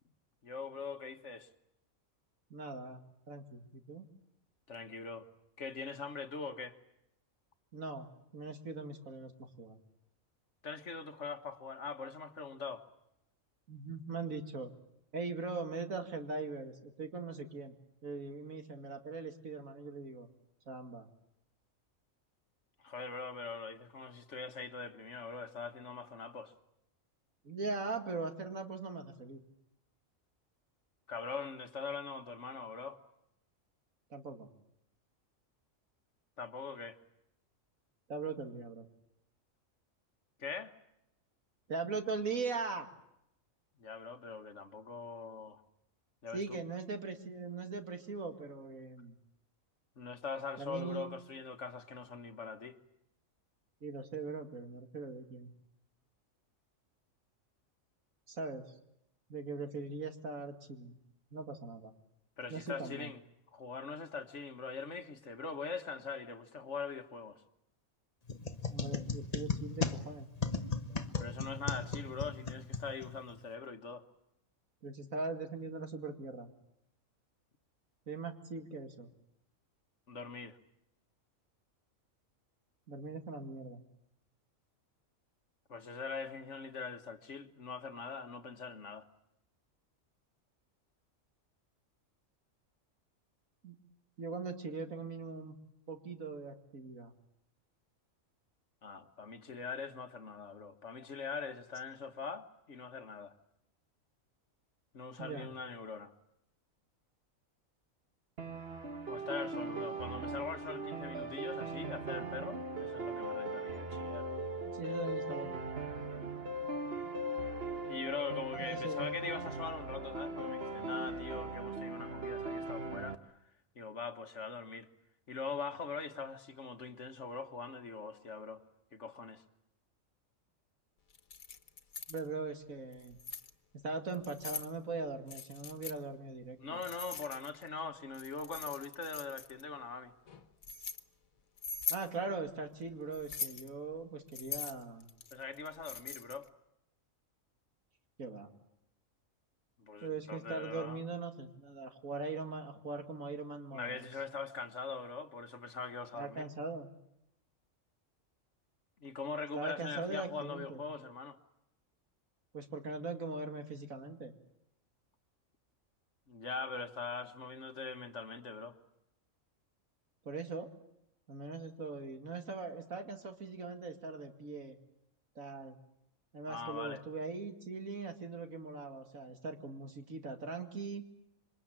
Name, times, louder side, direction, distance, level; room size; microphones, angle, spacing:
voice 1, 0.4-1.5 4.7-5.3 5.6-6.8 10.6-12.8 22.8-26.5 31.1-33.0 36.4-37.0 40.4-40.7 43.8-45.6 46.2-46.6 50.0-52.8 62.4-63.2 63.5-67.4 71.2-74.1 80.1-80.6 85.7-89.1 98.8-103.3 104.9-106.1 109.1-114.3 117.9-123.4 123.8-124.9 125.3-128.6 128.9-129.4 136.6-140.1 145.3-146.5 149.8-151.0 153.7-156.5 159.0-161.4 166.3-168.7 176.5-177.0, left 5 dB, 60° left, 1.7 m, -42 dB
voice 2, 2.5-3.0 3.3-4.1 7.7-8.1 8.3-9.8 13.7-14.7 15.1-17.7 18.0-20.3 20.7-21.1 27.4-29.4 34.1-34.5 38.1-38.9 41.7-42.9 46.3-49.2 50.6-51.1 53.8-55.5 58.3-58.6 59.3-61.0 61.3-61.9 62.5-63.1 68.7-70.3 74.8-76.5 78.1-79.1 82.9-83.8 93.6-93.8 94.2-95.6 95.9-97.1 105.2-105.5 114.7-115.6 118.6-119.1 132.1-133.2 133.7-136.8 141.9-145.1 148.2-148.5 150.0-154.1 156.2-156.9 159.6-160.8 162.5-164.4 170.3-170.7 171.3-174.8 175.4-175.8 176.3-181.0, right 4 dB, 80° right, 2.7 m, -41 dB
sound 1, 68.3-73.4, left 4 dB, 30° left, 1.3 m, -37 dB
sound 2, 108.4-123.1, right 1 dB, 45° right, 1.6 m, -39 dB
Keys jangling, 131.1-132.2 132.9-133.5 134.1-134.7 135.3-136.0 136.8-137.7 138.1-139.6 140.3-141.0 141.6-142.1 143.1-143.7 144.3-146.5, left 6 dB, 80° left, 1.7 m, -41 dB
27.0 x 24.5 x 8.8 m
omnidirectional pair, 1.4 m